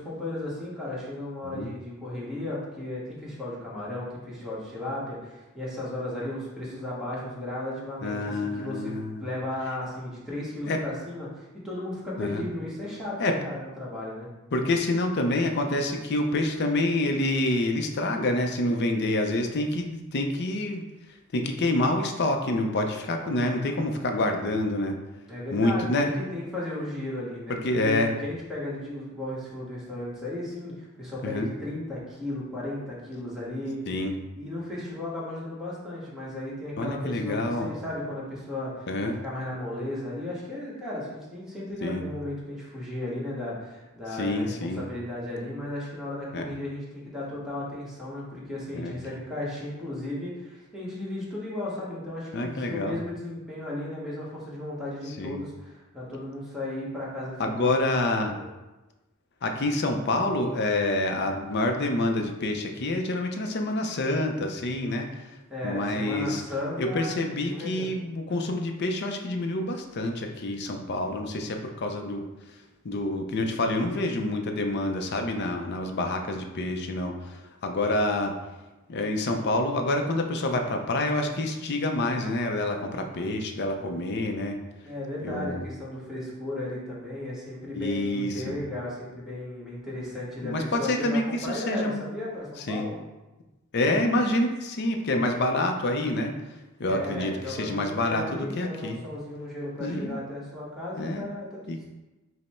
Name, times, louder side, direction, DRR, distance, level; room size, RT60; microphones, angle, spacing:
voice 1, 0.0-14.3 25.3-27.6 27.8-33.8 34.4-57.9 58.3-58.5 65.5-67.1 67.5-67.9 84.8-93.0 96.8-101.8, left 1 dB, ahead, -7 dB, 1.1 m, -35 dB
voice 2, 8.0-9.2 10.7-10.8 12.2-12.4 13.2-13.4 14.5-20.8 21.3-25.0 25.5-26.1 27.5-28.1 31.2-31.5 33.9-34.1 36.8-37.7 38.9-39.2 41.8-42.0 44.1-44.8 46.3-46.5 48.7-48.9 52.3-53.0 55.2-55.4 57.4-58.4 59.4-65.1 65.6-66.4 66.8-72.2 72.8-78.3 78.9-84.6 85.2-85.6 87.7-88.4 90.4-92.0 92.7-92.9 93.7-96.3 96.8-99.0 99.8-100.2 101.0-101.2 101.7-101.8, left 2 dB, 50° left, 4 dB, 0.5 m, -27 dB
5.3 x 2.1 x 4.2 m, 1.1 s
head